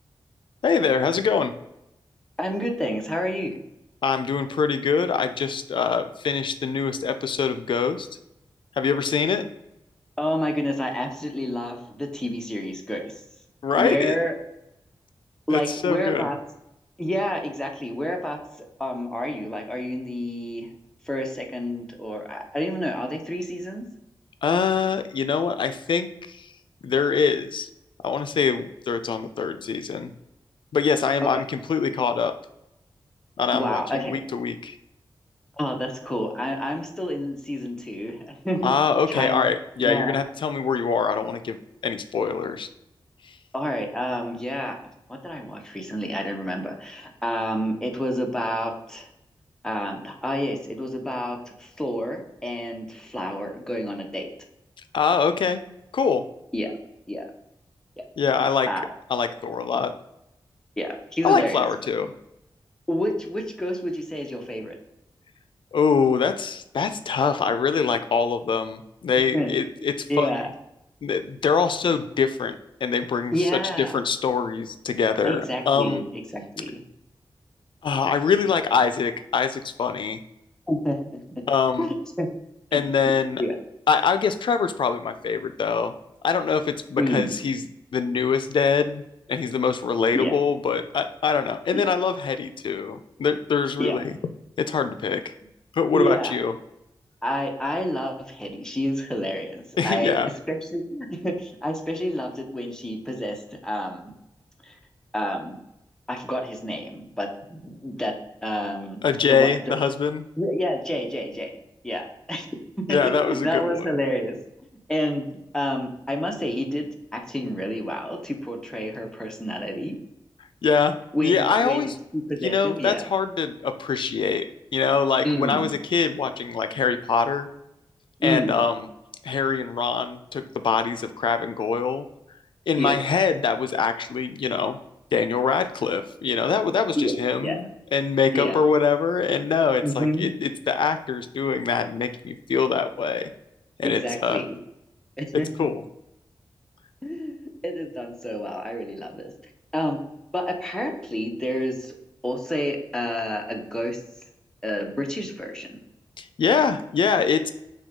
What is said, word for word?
Hey there, how's it going? I'm good, thanks. How are you? I'm doing pretty good. I just uh, finished the newest episode of Ghost. Have you ever seen it? Oh my goodness, I absolutely love the T V series Ghosts. Right? It, Where, it's like, so good. whereabouts? Yeah, exactly. Whereabouts um are you? Like, are you in the first, second, or I, I don't even know. Are there three seasons? Uh, you know what? I think there is. I want to say there it's on the third season. But yes, I am. I'm Okay. completely caught up, and I'm Wow. watching week Okay. to week. Oh, that's cool. I I'm still in season two. Ah, okay, all Trying. right. Yeah, you're gonna Yeah. have to tell me where you are. I don't want to give any spoilers. All right. Um. Yeah. What did I watch recently? I don't remember. Um. It was about. Um. Ah, yes. It was about Thor and Flower going on a date. Ah, okay, cool. Yeah. Yeah. Yeah. Yeah, I like Ah. I like Thor a lot. Yeah. He's I like hilarious. Flower too. Which which ghost would you say is your favorite? Oh, that's that's tough. I really like all of them. They it, it's fun. Yeah. They- They're all so different and they bring such Yeah. different stories together. Um, Exactly. Exactly. uh, I really like Isaac. Isaac's funny. Um, and then Yeah. I, I guess Trevor's probably my favorite though. I don't know if it's because Mm. he's the newest dead and he's the most Yeah. relatable, but I, I don't know. And then I love Hetty too. There, there's Yeah. really it's hard to pick. But what about Yeah. you? I I love Hetty. She is hilarious. I Yeah. especially I especially loved it when she possessed um um I forgot his name, but that um Uh, the Jay, one the the husband. yeah, Jay, Jay, Jay. Yeah. Yeah, that was a That good was one. hilarious. And um I must say he did acting really well to portray her personality Yeah. Yeah, when I always, when she you possessed know, him. that's Yeah. hard to appreciate. You know, like when I was a Mm. kid watching like Harry Potter and Mm. um Harry and Ron took the bodies of Crabbe and Goyle, in my Yeah. head that was actually, you know, Daniel Radcliffe. You know, that was that was just Yeah. him Yeah. and makeup or Yeah. whatever. And no, it's like it, Hmm. it's the actors doing that and making you feel that way. And it's uh Exactly. it's cool. It is done so well. I really love this. Um, but apparently there's also uh, a ghost uh, British version. Yeah, yeah, it's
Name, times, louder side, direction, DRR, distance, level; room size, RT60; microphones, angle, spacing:
voice 1, 0.6-1.5 4.0-8.1 8.8-9.5 13.6-14.2 15.5-16.3 24.4-26.5 26.8-27.7 28.0-30.1 30.7-32.3 33.4-34.8 38.6-41.6 41.8-42.7 54.9-55.6 55.9-56.2 58.2-58.7 59.1-59.9 61.2-62.1 65.7-70.3 71.0-72.6 72.8-73.5 73.8-76.0 77.8-80.2 81.5-81.9 82.7-83.4 83.9-85.9 86.2-87.6 87.9-94.1 94.6-95.3 95.7-96.5 99.8-100.3 109.0-110.2 112.9-113.9 120.6-121.9 122.4-124.4 124.7-127.5 128.2-128.9 129.2-132.0 132.7-134.8 135.1-143.3 143.8-144.4 145.6-145.8 156.2-157.5, left 6 dB, 70° left, 10 dB, 0.4 m, -24 dB
voice 2, 2.4-3.6 10.2-13.2 13.8-14.4 15.5-16.4 17.0-18.4 18.8-20.7 21.1-23.8 31.2-31.3 33.5-34.2 35.6-38.7 39.1-39.5 39.8-40.2 43.5-44.8 45.1-49.1 49.6-54.3 56.5-56.7 57.1-57.3 58.7-58.9 60.8-61.7 62.0-62.1 62.9-64.8 69.3-69.5 70.1-70.5 73.3-73.9 75.2-76.8 80.7-81.4 81.8-82.3 82.7-82.9 83.4-83.5 87.0-87.3 90.1-90.3 91.7-91.8 93.8-94.0 95.9-96.4 97.2-100.2 100.5-104.1 104.6-104.8 105.1-105.6 106.1-108.1 108.4-109.0 109.3-109.7 110.4-111.6 111.8-114.4 114.9-120.0 121.1-123.0 125.2-125.7 128.2-128.5 132.8-132.9 137.0-137.1 137.4-137.6 138.3-138.6 139.8-140.3 143.8-144.5 145.2-145.5 147.0-149.3 149.7-150.0 150.3-151.9 152.2-154.0 154.6-155.8, equal, 5° left, 2 dB, 0.7 m, -28 dB
6.1 x 2.3 x 3.6 m, 0.85 s
wide cardioid pair, 140°, 9 cm